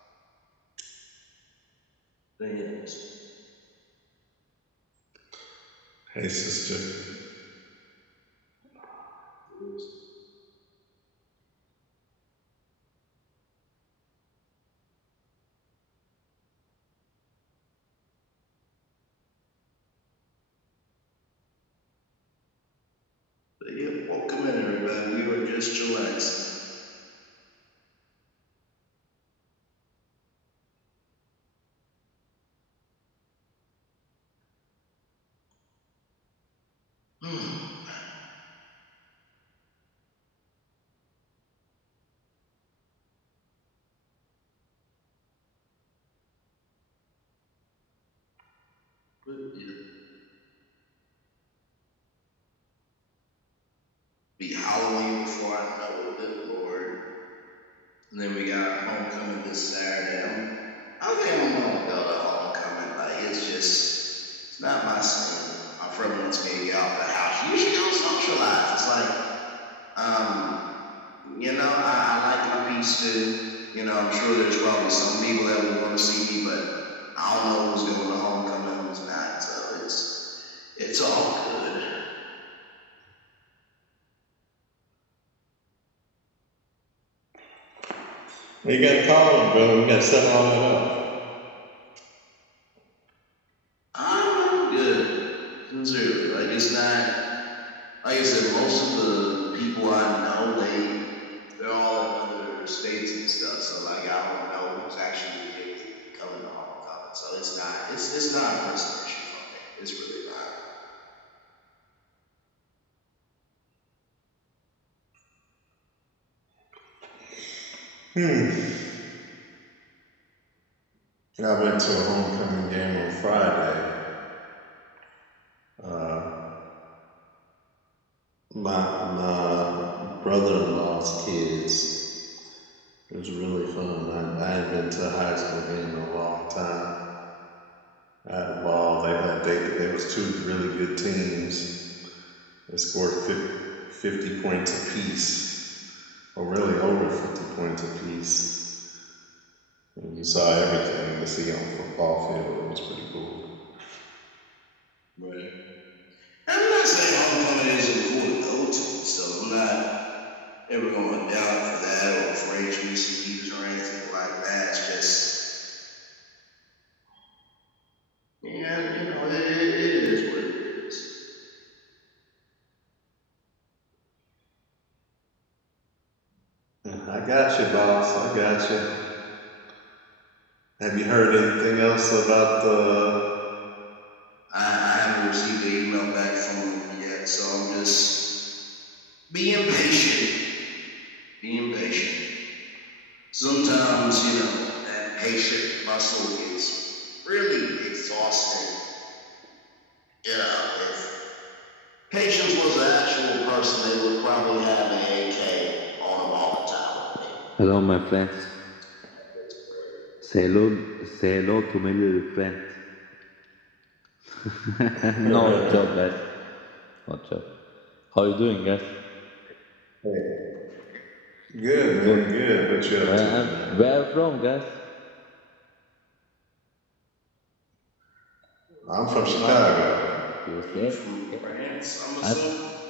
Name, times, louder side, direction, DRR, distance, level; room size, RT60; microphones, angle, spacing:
voice 1, 2.4-2.9 9.5-9.7 23.6-26.4 37.2-37.6 37.8-38.0 49.3-49.7 54.4-56.9 58.1-60.4 61.0-63.9 64.6-65.5 65.8-69.1 70.0-70.5 71.2-73.3 73.7-76.6 77.2-80.0 80.4-80.5 80.8-82.0 93.9-95.1 95.7-97.1 98.0-101.0 101.6-105.9 106.1-110.5 155.2-155.5 156.5-159.8 160.7-165.3 168.4-171.0 184.5-188.1 189.3-190.3 191.4-192.2 193.3-196.7 197.2-198.7 200.2-201.1 202.1-207.3 209.3-209.9 220.7-220.8 229.1-229.6 230.5-232.5, left 1 dB, 85° left, -3 dB, 3.2 m, -25 dB
voice 2, 6.1-6.8 8.8-9.0 87.8-87.9 88.3-90.8 117.2-117.8 118.2-118.9 121.4-123.8 125.8-126.3 128.5-131.9 133.1-136.9 138.2-141.6 142.7-143.4 144.0-145.5 146.4-148.4 150.0-153.4 153.8-154.0 176.8-178.8 180.8-183.2 215.2-215.8 220.0-220.3 221.5-223.7 228.8-230.0, right 1 dB, 30° right, -1 dB, 2.1 m, -24 dB
voice 3, 207.5-208.6 209.7-212.8 214.2-216.1 217.1-217.4 218.1-218.9 219.5-219.6 220.9-221.1 221.4-221.5 222.0-222.2 223.0-224.7 229.4-229.6 230.5-231.0 231.3-231.4 232.2-232.4, left 3 dB, 25° left, 7 dB, 0.3 m, -24 dB
13.5 x 11.0 x 8.2 m, 2.4 s
head